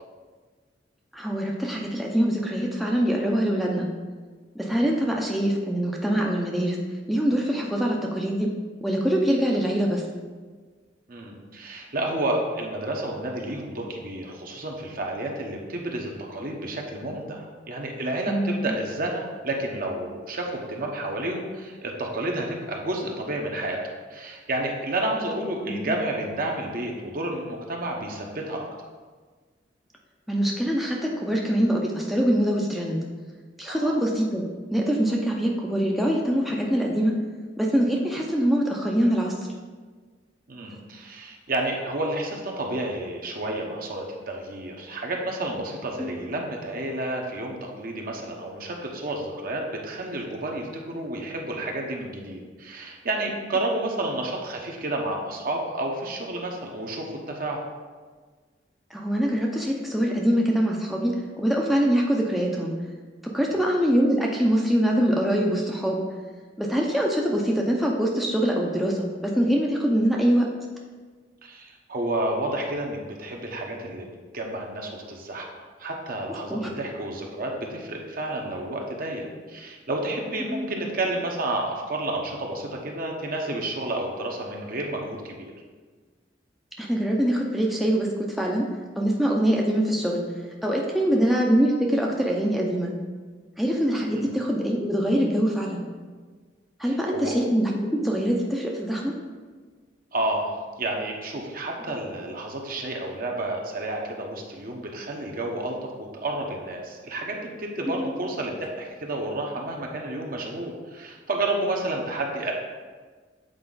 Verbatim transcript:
هو ربط الحاجات القديمة بذكريات فعلا بيقربها لولادنا. بس هل انت بقى شايف ان المجتمع او المدارس ليهم دور في الحفاظ على التقاليد دي، ولا كله بيرجع للعيلة بس؟ إمم. لأ، هو المدرسة والنادي ليهم دور كبير، خصوصًا في الفعاليات اللي بتبرز التقاليد بشكل ممتع. يعني العيلة بتبدأ الزرع، لكن لو شافوا اهتمام حواليهم، التقاليد هتبقى جزء طبيعي من حياتهم. يعني اللي أنا عاوز أقوله الجمع بين دعم البيت ودور المجتمع بيثبّتها أكتر. ما المشكلة ان حتى الكبار كمان بقوا بيتأثروا بالموضة والترند. في خطوات بسيطة نقدر نشجع بيها الكبار يرجعوا يهتموا بحاجاتنا القديمة، بس من غير ما يحسوا ان هما متأخرين عن العصر. إمم. يعني هو الإحساس ده طبيعي شوية مع سرعة التغيير. حاجات مثلًا بسيطة زي لمة عيلة في يوم تقليدي مثلًا أو مشاركة صور ذكريات بتخلّي الكبار يفتكروا ويحبوا الحاجات دي من جديد. يعني جرّبوا مثلًا نشاط خفيف كده مع الأصحاب أو في الشغل مثلًا وشوفوا التفاعل. هو انا جربت اشارك صور قديمة كده مع اصحابي وبدأوا فعلا يحكوا ذكرياتهم. فكرت بقى اعمل يوم للاكل المصري ونعزم القرايب والصحاب. بس هل في أنشطة بسيطة تنفع في وسط الشغل أو الدراسة بس من غير ما تاخد مننا أي وقت؟ هو واضح كده إنِّك بتحبّي الحاجات اللي بتجمّع الناس وسط الزحمة. حتى لحظات صح. الضحك والذكريات بتفرق فعلًا لو الوقت ضيّق. لو تحبّي ممكن نتكلّم مثلًا عن أفكار لأنشطة بسيطة كده تناسب الشغل أو الدراسة من غير مجهود كبير. احنا جربنا ناخد بريك شاي وبسكوت فعلا، أو نسمع أغنية قديمة في الشغل. أوقات كمان بنلعب مين يفتكر أكتر أغاني قديمة. عارف إن الحاجات دي إمم. بتاخد دقايق وبتغير الجو فعلا. هل بقى أنت هو شايف إن اللحظات الصغيرة دي بتفرق في الزحمة؟ آه. يعني شوفي حتى ال لحظات الشاي أو لعبة سريعة كده وسط اليوم بتخلّي الجو ألطف وتقرّب الناس. الحاجات دي بتدّي برضه فرصة للضحك كده والراحة مهما كان اليوم مشغول. فجرّبوا مثلًا تحدّي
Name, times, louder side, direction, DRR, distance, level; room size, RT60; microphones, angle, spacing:
voice 1, 1.1-3.9 4.5-6.8 7.1-8.5 8.8-10.0 18.3-18.7 25.6-25.9 30.3-33.0 33.6-37.1 37.6-39.3 46.0-46.1 58.9-62.7 63.3-66.0 66.6-70.4 76.5-76.7 80.4-80.7 86.8-88.1 88.4-88.7 89.0-90.2 90.6-92.9 93.6-95.8 96.8-97.7 98.0-99.1 107.9-108.2, equal, ahead, -2 dB, 0.6 m, -24 dB
voice 2, 11.1-23.8 24.1-28.7 33.7-34.0 40.5-57.6 63.3-63.6 71.4-74.1 74.3-75.5 75.8-85.5 94.1-94.3 96.8-97.3 100.1-112.5, right 1 dB, 50° right, 1 dB, 1.0 m, -30 dB
7.9 x 4.3 x 3.9 m, 1.5 s
head